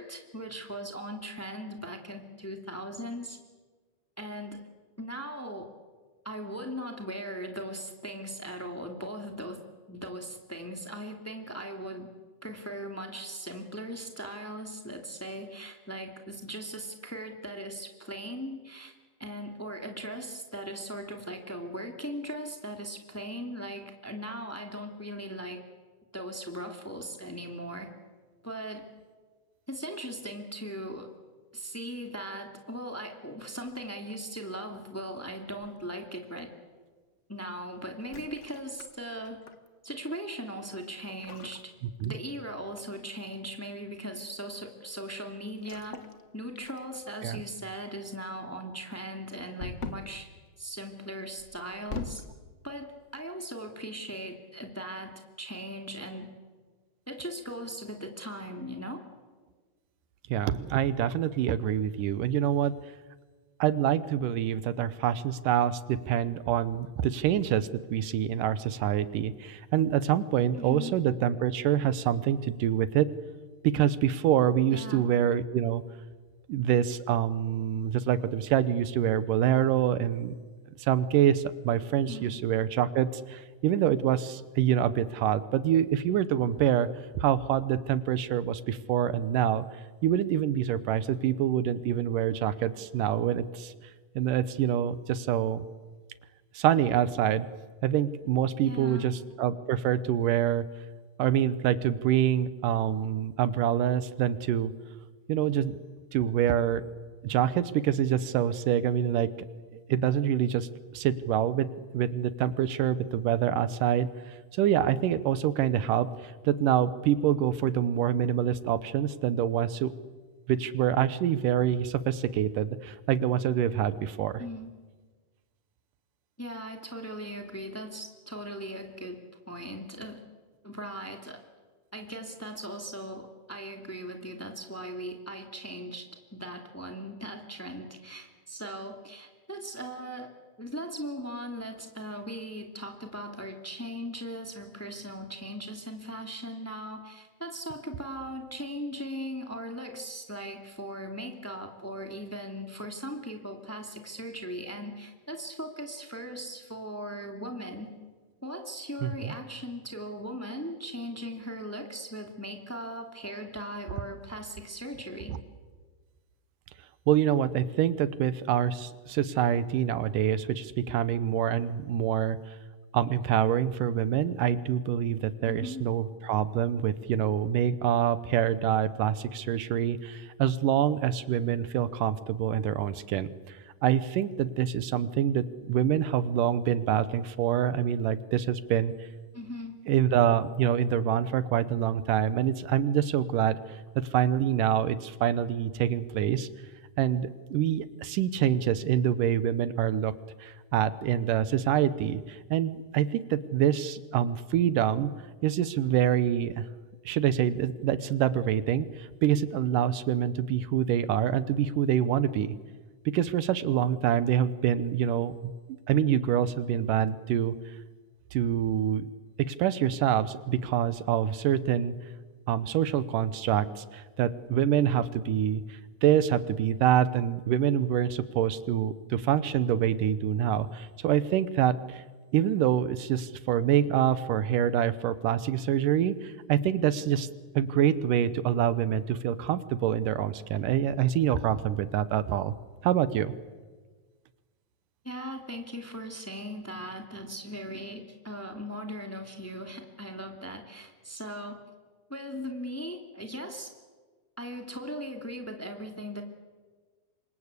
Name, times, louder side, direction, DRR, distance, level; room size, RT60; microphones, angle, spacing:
voice 1, 0.0-3.4 4.2-4.6 5.0-5.7 6.2-9.6 9.9-12.1 12.4-18.9 19.2-25.6 26.1-27.9 28.4-28.9 29.7-31.1 31.5-36.5 37.3-39.4 39.8-41.6 42.0-46.0 46.3-50.3 50.6-52.2 52.6-56.3 57.1-59.0 70.5-71.0 74.7-75.1 82.1-82.4 98.7-99.1 124.4-124.7 126.4-129.2 129.5-130.2 130.6-131.4 131.9-136.1 136.3-140.3 140.6-157.9 158.4-165.3 175.4-175.8 189.3-189.8 245.0-251.6 252.1-253.7 254.4-256.2, equal, 5° left, 4 dB, 2.1 m, -39 dB
sound 1, 33.6-34.4 35.6-35.9 38.0-39.7 41.1-42.4 42.8-43.1 45.5-46.2 46.5-47.1 49.6-50.2 51.4-52.3, left 3 dB, 60° left, 0.7 m, -42 dB
voice 2, 60.3-62.7 63.6-73.1 73.6-75.8 76.5-80.3 80.8-86.9 87.1-89.6 90.0-93.7 94.2-95.7 96.5-97.5 97.8-100.6 101.2-104.7 105.3-105.8 106.1-106.8 107.2-109.3 109.9-111.7 111.9-119.9 120.5-124.4 159.0-159.3 165.3-165.4 167.1-172.4 172.9-188.9 189.9-196.5 197.0-200.1 200.4-205.1 205.4-206.7 207.1-212.6 213.1-215.5 215.9-217.5 218.3-219.1 219.5-221.9 222.5-232.0 232.3-237.3 237.5-242.5 242.8-243.3, right 10 dB, 85° right, 15 dB, 2.5 m, -26 dB
28.0 x 25.0 x 8.3 m, 1.4 s
omnidirectional pair, 3.7 m